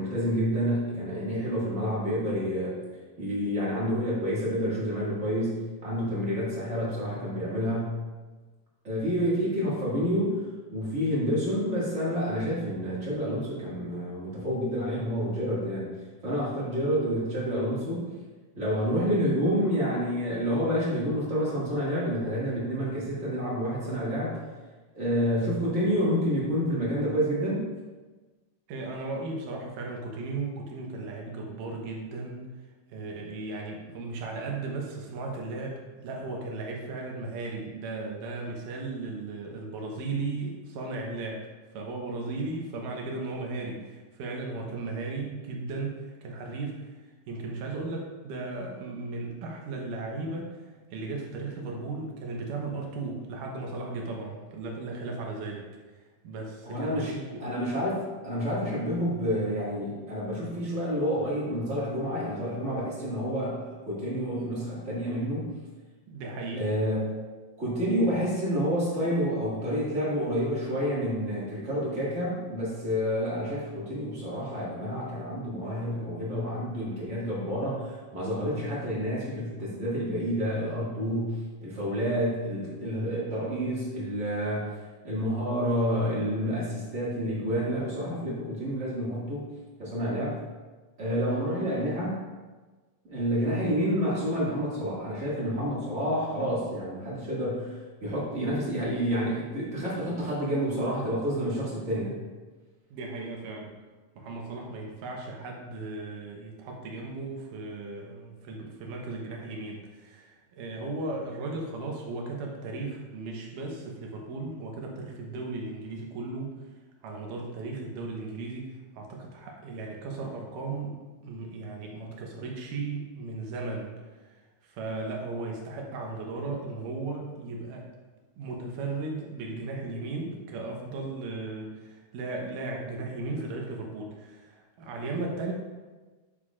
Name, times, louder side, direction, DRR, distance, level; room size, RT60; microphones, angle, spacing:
voice 1, 0.0-2.8 3.2-8.0 8.8-10.4 10.7-15.9 16.2-18.1 18.6-24.4 24.9-27.7 56.6-57.1 57.4-65.5 66.5-67.1 67.6-84.7 85.0-89.5 89.8-90.4 91.0-92.2 93.0-102.2, equal, 25° right, -7 dB, 1.7 m, -29 dB
voice 2, 28.7-32.5 32.9-41.5 41.7-46.9 47.3-50.6 50.9-55.7 56.2-57.5 66.1-66.7 102.9-103.7 104.2-116.5 117.0-121.0 121.2-123.9 124.7-127.9 128.4-135.5, right 3 dB, 70° right, 0 dB, 2.5 m, -36 dB
9.8 x 6.6 x 2.5 m, 1.3 s
omnidirectional pair, 4.1 m